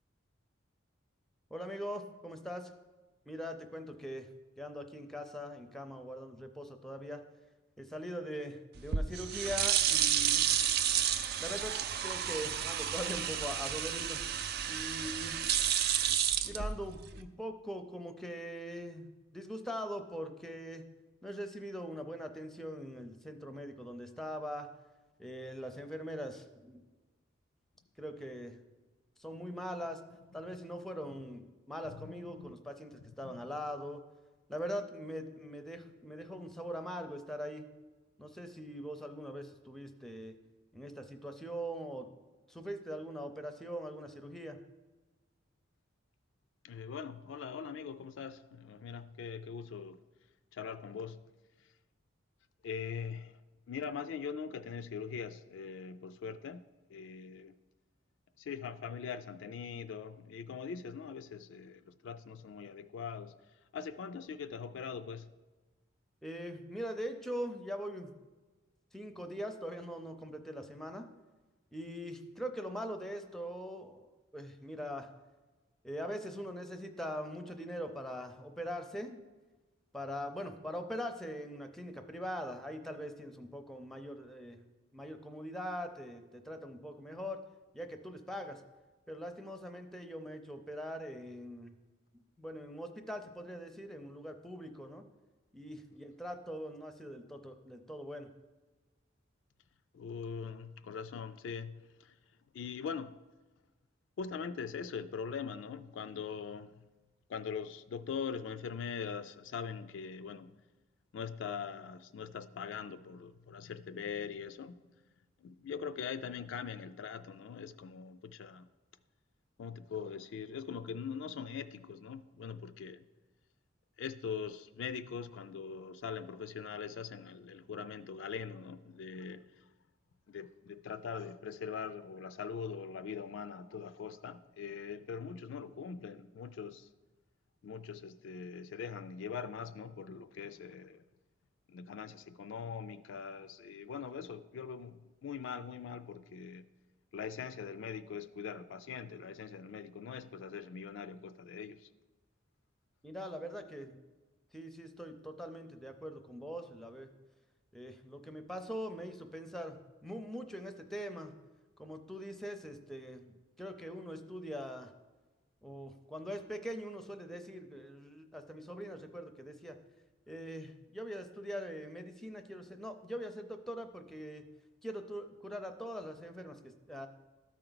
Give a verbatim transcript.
Hola amigo, ¿cómo estás? Mira, te cuento que, que ando aquí en casa, en cama, guardando reposo todavía. He salido de, de una cirugía y la verdad creo que ando todavía un poco adolorido. Y mira, ando un poco como que disgustado porque no he recibido una buena atención en el centro médico donde estaba. Eh, las enfermeras creo que son muy malas, tal vez si no fueron malas conmigo, con los pacientes que estaban al lado. La verdad me, me, dej- me dejó un sabor amargo estar ahí. No sé si vos alguna vez estuviste en esta situación o sufriste de alguna operación, alguna cirugía. Eh, bueno, hola, hola amigo, ¿cómo estás? Eh, mira, qué, qué gusto charlar con vos. Eh, Mira, más bien yo nunca he tenido cirugías, eh, por suerte. Eh, sí, fa- familiares han tenido, y como dices, ¿no? A veces eh, los tratos no son muy adecuados. ¿Hace cuánto ha sido que te has operado, pues? Eh, mira, de hecho, ya voy cinco días, todavía no, no completé la semana. Y creo que lo malo de esto, eh, mira, eh, a veces uno necesita mucho dinero para operarse, para, bueno, para operarse en una clínica privada. Ahí tal vez tienes un poco mayor, eh, mayor comodidad, te, te tratan un poco mejor, ya que tú les pagas. Pero lastimosamente yo me he hecho operar en, bueno, en un hospital, se podría decir, en un lugar público, ¿no? Y, y el trato no ha sido del todo, del todo bueno. Uh, con razón, sí. Y bueno, justamente es eso el problema, ¿no? Cuando, cuando los doctores o enfermeras saben que, bueno, no estás, no estás pagando por, por hacerte ver y eso, yo creo que ahí también cambian el trato, ¿no? Es como, pucha, ¿cómo te puedo decir? Es como que no, no son éticos, ¿no? Bueno, porque estos médicos cuando salen profesionales hacen el, el juramento galeno, ¿no? De, de, de tratar de preservar o la salud o la vida humana a toda costa, eh, pero muchos no lo cumplen, muchos, muchos este, se dejan llevar más, ¿no? Por lo que es eh, de ganancias económicas, y bueno, eso yo lo veo muy mal, muy mal, porque la esencia del médico es cuidar al paciente, la esencia del médico no es pues hacerse millonario a costa de ellos. Mira, la verdad que sí, sí estoy totalmente de acuerdo con vos. La ve- eh, lo que me pasó me hizo pensar mu- mucho en este tema. Como tú dices, este, creo que uno estudia, o cuando es pequeño uno suele decir, eh, hasta mi sobrina recuerdo que decía, eh, yo voy a estudiar eh, medicina, quiero ser, no, yo voy a ser doctora porque quiero tu- curar a todas las enfermas que,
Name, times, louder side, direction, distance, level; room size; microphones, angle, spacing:
voice 1, 1.5-2.7 3.3-4.3 4.6-7.2 7.8-10.5 11.4-11.7 12.0-14.2 14.6-15.4 16.4-20.8 21.2-24.7 25.2-26.8 28.0-28.6 29.2-30.0 30.3-34.0 34.5-37.7 38.2-40.4 40.7-42.1 42.5-44.6 66.2-68.1 68.9-71.1 71.7-74.1 74.3-75.1 75.8-79.2 79.9-84.6 84.9-87.4 87.7-88.6 89.1-91.8 92.4-95.0 95.5-98.3 153.0-154.0 154.5-157.1 157.7-161.3 161.8-164.9 165.6-169.8 170.3-174.4 174.8-177.1, equal, ahead, 0.5 m, -42 dB
sound 1, 8.8-17.2, right 9 dB, 55° right, 0.4 m, -31 dB
voice 2, 32.0-32.5 33.2-33.4 46.6-50.0 50.5-51.2 52.6-53.4 53.7-56.6 56.9-57.5 58.4-63.3 63.7-65.3 99.9-102.1 102.5-103.2 104.2-106.9 107.3-110.6 111.1-114.7 115.4-118.7 119.6-123.0 124.0-129.7 130.3-136.9 137.6-141.0 141.7-144.9 145.2-146.7 147.1-151.9, left 6 dB, 70° left, 0.3 m, -42 dB
13.0 x 4.4 x 3.9 m
head